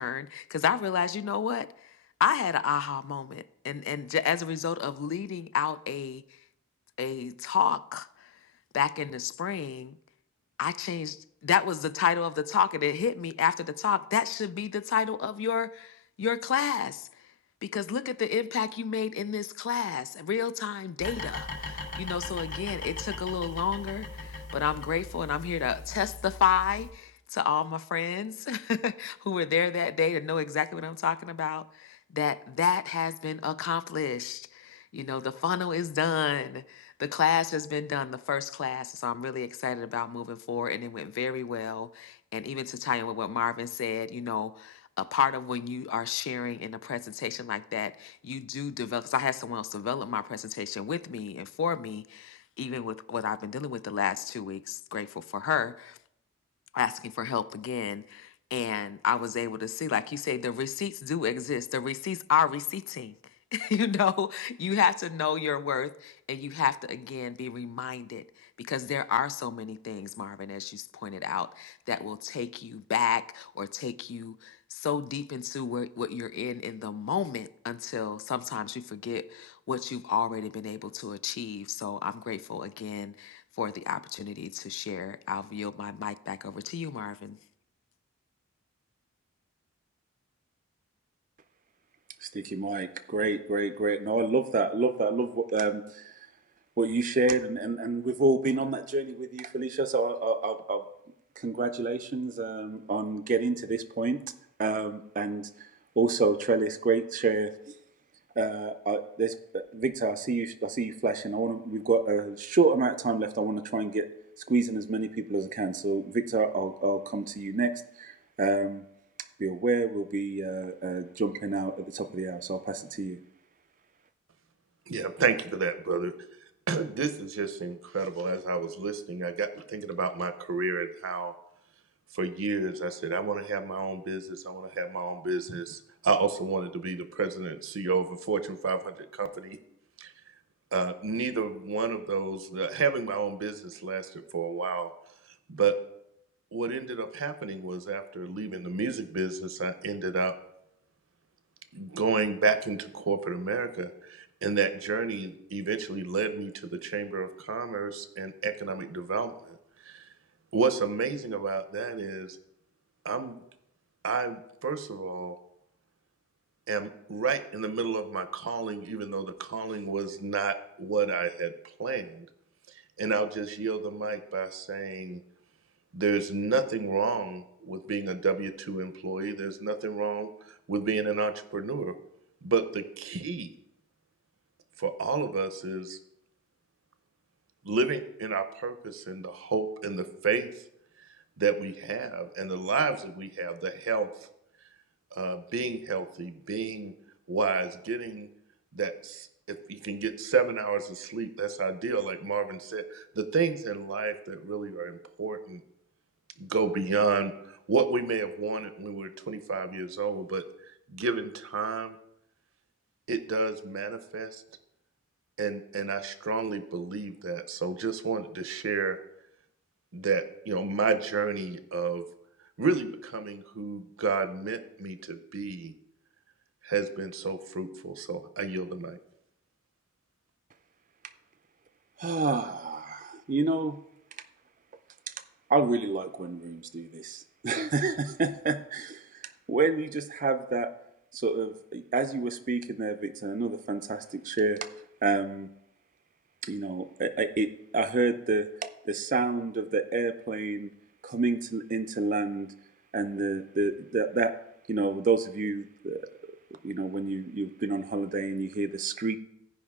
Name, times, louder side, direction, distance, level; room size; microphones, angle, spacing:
voice 1, 0.0-1.9 2.2-6.2 7.0-8.3 8.7-10.0 10.6-17.1 17.6-56.0 56.7-63.2 63.5-87.4, left 8 dB, 70° left, 0.3 m, -30 dB
sound 1, 21.0-26.9, left 2 dB, 40° left, 1.5 m, -39 dB
voice 2, 92.2-96.1 96.8-100.8 101.4-104.2 104.6-105.7 106.0-107.5 108.4-114.1 114.5-118.8 119.4-123.2 232.0-233.8 235.5-239.0 239.5-240.7 241.1-244.7 245.0-245.5 246.4-248.5 248.9-250.7 251.0-252.5 252.9-254.3 254.7-256.1 256.6-259.2, right 3 dB, 40° right, 0.5 m, -28 dB
voice 3, 124.9-126.1 126.7-131.3 132.1-139.6 140.0-140.1 140.7-144.9 145.5-145.7 146.5-150.3 151.7-159.6 159.9-160.0 160.5-162.4 163.0-163.4 164.0-165.3 166.7-171.5 171.8-172.3 173.0-175.2 175.9-180.3 180.7-182.0 182.4-183.5 184.8-186.0 187.6-190.5 191.4-194.1 195.1-196.9 197.3-198.3 198.7-205.6 206.4-210.4 210.9-212.0 213.1-214.4 215.4-219.0 219.9-222.0 222.6-225.7 226.6-229.0, right 4 dB, 85° right, 0.7 m, -30 dB
15.0 x 5.2 x 3.6 m
head